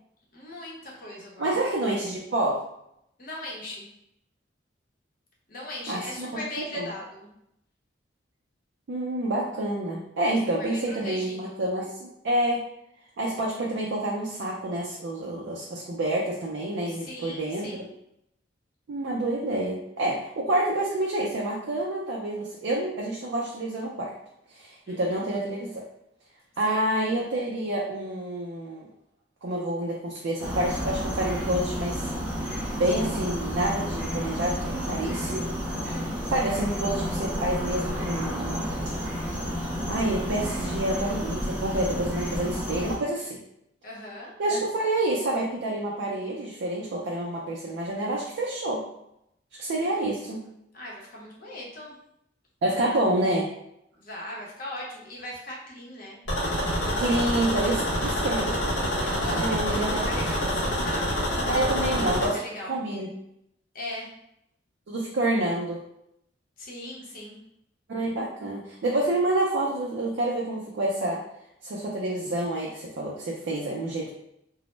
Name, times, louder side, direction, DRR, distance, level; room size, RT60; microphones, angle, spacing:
voice 1, 0.3-1.8 3.2-3.9 5.5-7.3 10.2-11.6 16.9-17.8 24.9-25.2 26.6-26.8 35.8-36.1 43.8-44.3 50.7-51.9 53.9-56.2 59.0-61.2 62.0-62.9 63.7-64.1 66.6-67.4, left 1 dB, 45° left, -4 dB, 0.7 m, -39 dB
voice 2, 1.4-2.6 5.9-6.4 6.7-6.9 8.9-12.6 13.2-17.9 18.9-24.1 24.5-25.8 26.6-28.8 29.4-32.1 32.7-35.4 36.0-38.6 39.9-43.4 44.4-48.8 49.5-50.4 52.6-53.5 57.0-58.7 59.3-60.0 60.4-60.5 61.5-62.4 62.7-63.1 64.9-65.8 67.9-71.2 71.6-74.1, right 1 dB, 65° right, -3 dB, 0.4 m, -28 dB
sound 1, 30.4-43.0, equal, 10° right, 0.6 m, -31 dB
sound 2, 56.3-62.3, equal, 75° left, 0.8 m, -27 dB
2.0 x 2.0 x 3.0 m, 0.79 s
head